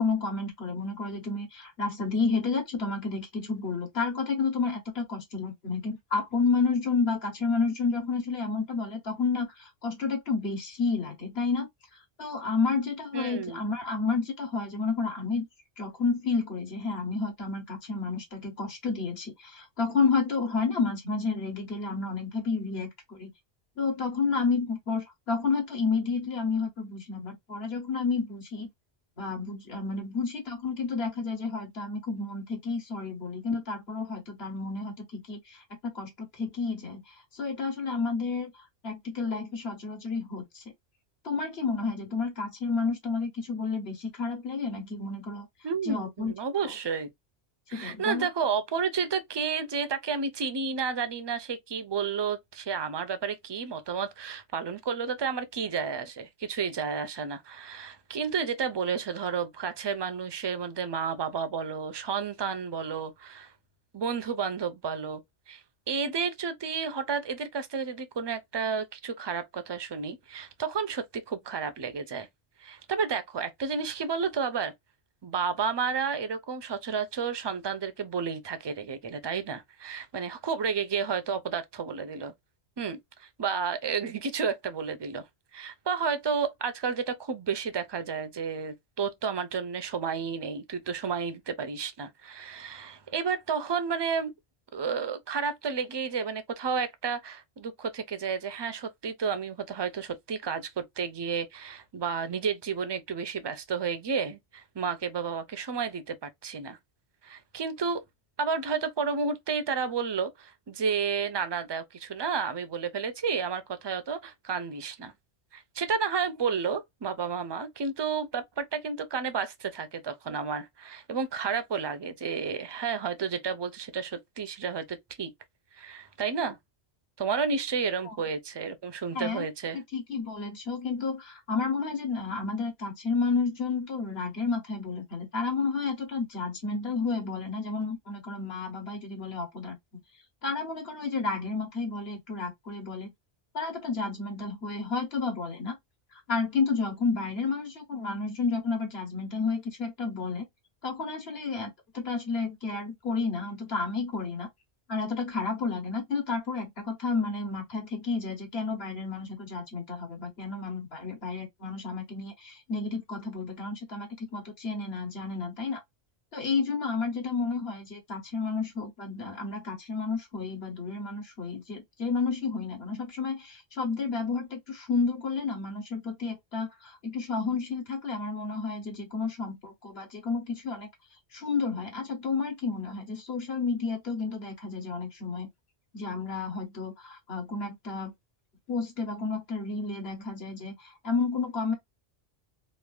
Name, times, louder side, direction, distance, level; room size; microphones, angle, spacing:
voice 1, 0.0-11.7 12.2-15.4 15.8-23.3 23.8-28.7 29.2-38.5 38.8-40.6 41.2-45.5 45.8-46.3 46.6-46.7 47.7-48.3 128.0-128.1 129.1-129.5 129.7-139.8 140.4-143.1 143.5-145.8 146.3-150.5 150.8-154.5 154.9-165.8 166.3-180.9 181.3-185.5 185.9-188.1 188.7-191.7, left 4 dB, 75° left, 1.4 m, -31 dB
voice 2, 13.1-13.6 45.6-47.1 47.7-63.5 63.9-65.2 65.5-72.3 72.6-74.7 75.2-82.3 82.8-85.2 85.5-94.3 94.7-106.8 107.2-108.0 108.4-115.1 115.5-125.3 125.8-126.6 127.2-129.8, right 6 dB, 45° right, 0.3 m, -31 dB
3.1 x 2.4 x 2.3 m
omnidirectional pair, 1.1 m